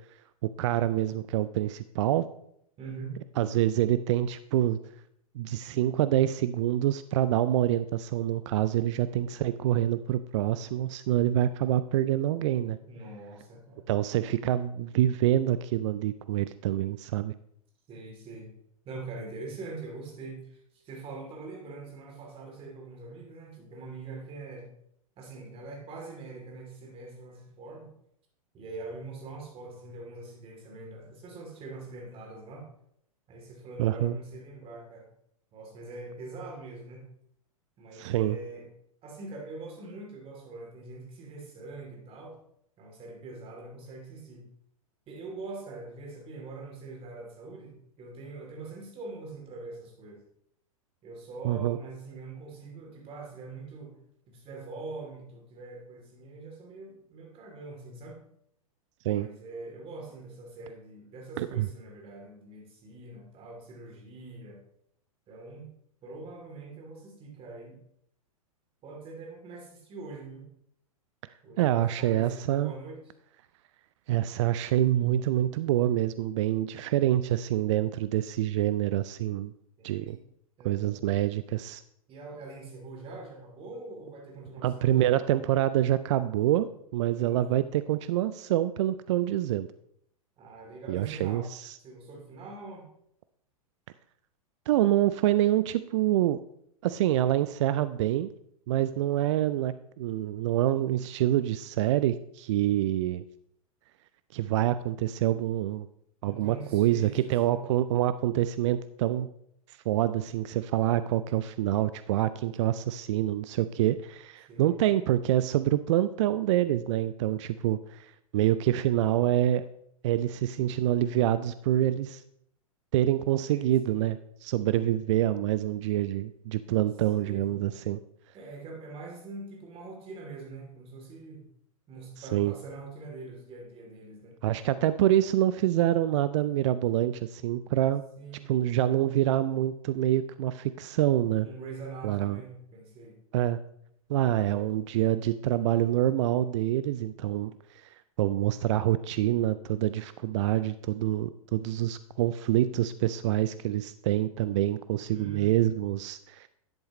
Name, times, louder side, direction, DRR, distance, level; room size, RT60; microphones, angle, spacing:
voice 1, 0.4-2.3 3.4-4.8 5.4-12.8 13.9-17.3 33.8-34.2 37.9-38.4 51.4-51.8 59.0-59.3 61.4-61.7 71.6-72.7 74.1-79.5 79.8-80.2 80.6-81.8 84.6-86.7 86.9-89.7 90.9-91.8 94.7-96.4 96.8-98.3 98.7-103.2 104.3-105.9 106.2-109.3 109.7-119.7 120.0-122.2 122.9-124.2 124.4-128.0 132.3-132.5 134.4-138.0 138.5-141.5 142.0-142.4 143.3-143.6 144.1-156.5, right 13 dB, 55° right, 14 dB, 0.4 m, -26 dB
voice 2, 2.8-3.1 12.9-13.9 17.9-18.5 18.8-24.7 25.2-27.9 28.5-32.7 33.3-35.0 35.5-37.1 37.8-38.7 39.0-42.4 42.8-44.5 45.1-50.2 51.0-54.0 54.3-58.2 59.0-64.6 65.3-65.7 66.0-67.8 68.8-70.4 71.4-73.0 79.8-80.1 80.6-81.0 82.1-85.0 87.1-87.6 90.4-91.5 91.8-92.9 106.2-107.6 114.5-114.8 123.5-124.0 127.1-127.5 128.3-131.4 131.9-134.4 138.2-138.5 141.4-143.2 144.3-144.6 155.1-155.7, right 3 dB, 30° right, 1 dB, 2.9 m, -43 dB
10.5 x 7.9 x 3.1 m, 0.71 s
figure-of-eight pair, 100°, 19 cm